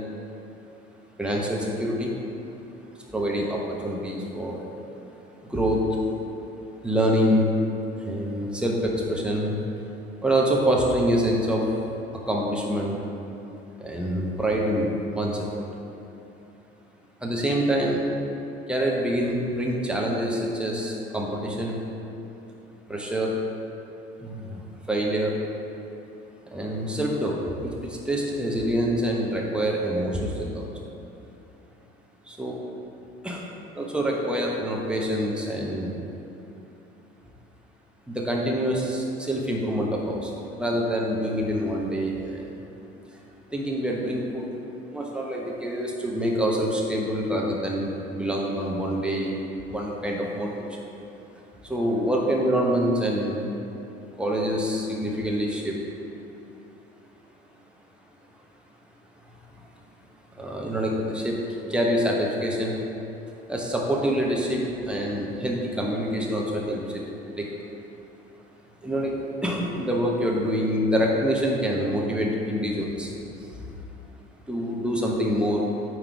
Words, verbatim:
financial security. It's providing opportunities for growth, learning, and self-expression, but also fostering a sense of accomplishment and pride in oneself. At the same time, career begin bring challenges such as competition, pressure, failure, and self-doubt, which which test resilience and require emotional strength also. So, also require you know, patience and the continuous self-improvement of ourselves rather than doing it in one day and thinking we are doing good. Must not like the careers to make ourselves stable rather than belong on one day, one kind of motivation. So work environments and colleges significantly shape, uh, you know, like shape career satisfaction. As supportive leadership and healthy communication also helps it. Like you know, like the work you're doing, the recognition can motivate individuals to do something more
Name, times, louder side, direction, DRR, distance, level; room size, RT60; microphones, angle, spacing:
voice 1, 1.2-2.1 3.1-4.6 5.4-5.9 6.8-7.4 8.0-9.6 10.2-11.7 12.3-13.0 13.8-14.9 15.1-15.7 17.2-18.0 18.7-21.8 22.9-23.4 24.2-25.4 26.5-30.7 32.3-32.6 33.2-33.5 33.7-35.9 38.1-42.5 43.5-44.5 44.9-49.3 49.7-50.8 51.6-53.5 54.2-55.8 60.4-61.4 61.7-62.8 63.5-67.0 67.3-67.5 68.8-69.2 69.4-73.1 73.6-73.7 74.5-75.6, equal, 5° right, -2 dB, 1.0 m, -26 dB
8.8 x 3.2 x 4.6 m, 2.9 s
figure-of-eight pair, 60°, 31 cm